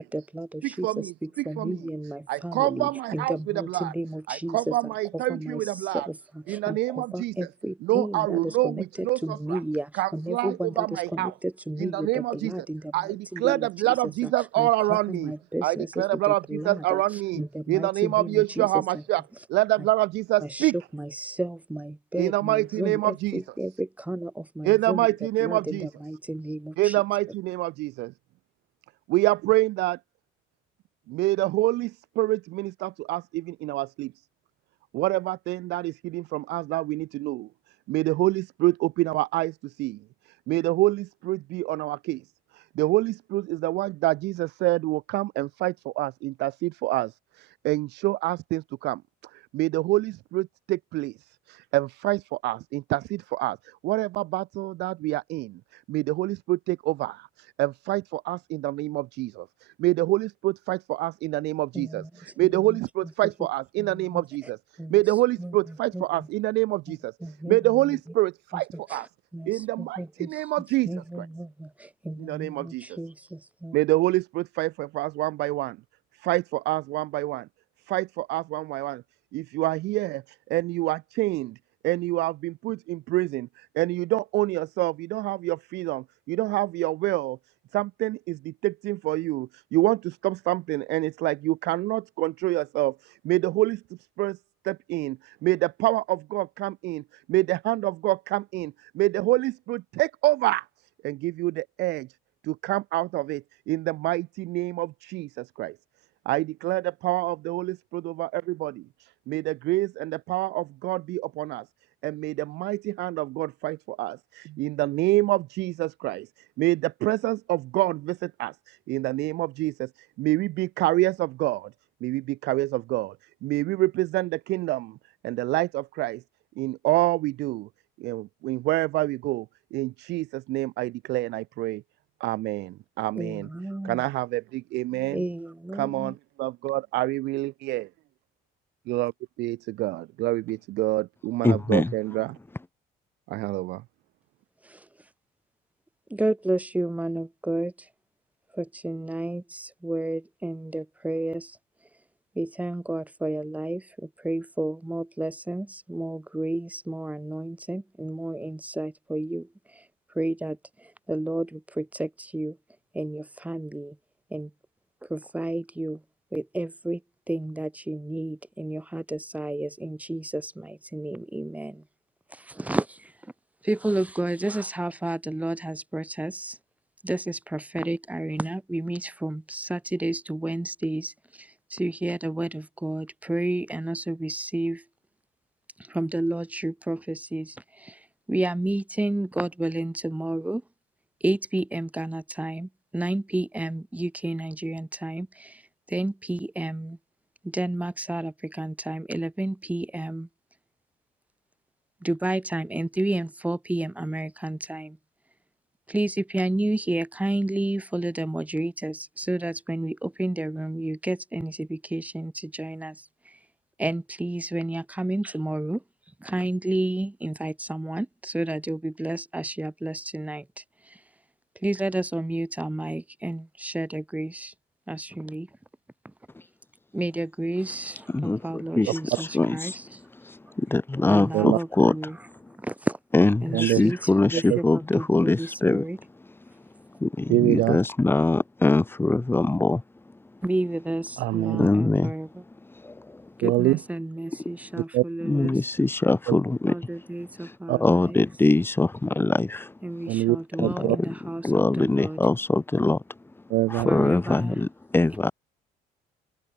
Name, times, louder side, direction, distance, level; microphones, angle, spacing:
voice 1, 0.0-4.8 5.1-14.3 14.6-19.0 20.4-25.1 25.4-27.0 61.7-62.8 63.8-64.2 64.8-65.0 65.4-66.3 66.9-67.7 68.5-68.6 68.9-69.0 69.3-70.5 70.9-73.8 133.1-134.1 135.1-136.1 144.6-144.9 146.1-147.9 148.5-151.6 152.4-159.9 160.1-162.6 162.9-164.0 164.3-164.5 165.0-166.0 166.3-167.0 167.3-171.8 172.3-173.3 173.6-176.6 177.0-184.8 185.8-190.6 191.2-197.0 197.4-200.3 202.0-205.0 205.9-213.4 213.8-215.8 216.2-221.0 221.6-224.5 224.9-225.5 226.9-230.0 231.1-232.2 232.6-233.0 233.4-236.0 240.4-242.4 243.4-245.5 246.7-248.2 249.8-252.2 253.9-254.6, right 1 dB, 10° right, 3.6 m, -31 dB
voice 2, 0.6-1.8 2.3-3.9 4.3-6.1 6.5-7.4 7.8-9.6 10.0-11.3 11.8-12.5 12.9-15.3 15.6-17.4 17.7-19.2 19.5-20.7 22.2-23.4 24.6-25.9 26.8-28.1 29.1-30.0 31.1-34.1 34.9-37.5 37.9-40.0 40.5-42.2 42.5-49.0 49.3-64.6 64.9-69.1 69.4-71.3 72.2-73.0 73.7-75.8 76.2-77.5 77.9-79.0 79.3-81.6 81.8-87.4 87.7-93.8 94.2-94.4 94.6-100.6 101.0-102.1 102.4-105.8 106.2-111.6 112.0-116.3 116.6-121.7 122.0-123.2 123.4-125.0 125.2-126.2 126.6-127.7 128.0-129.5 129.7-131.8 132.2-133.5 133.8-135.2 135.8-136.1 136.4-137.8 138.9-139.1 139.4-142.3 143.3-143.8 228.9-229.0 231.3-231.6 233.5-233.9 234.5-234.6 237.3-237.8 241.2-241.7 243.4-243.8 244.9-245.0 246.3-246.4 247.7-247.8 250.1-251.0 253.5-253.9, right 18 dB, 85° right, 6.5 m, -26 dB
voice 3, 141.4-141.9 228.1-229.8 230.2-232.0 233.1-235.8 237.0-239.8 241.6-242.1 242.8-243.0 245.2-246.7 247.4-249.7 250.6-250.9 251.4-253.0 253.7-255.3, left 2 dB, 15° left, 5.1 m, -23 dB
cardioid pair, 110°, 17 cm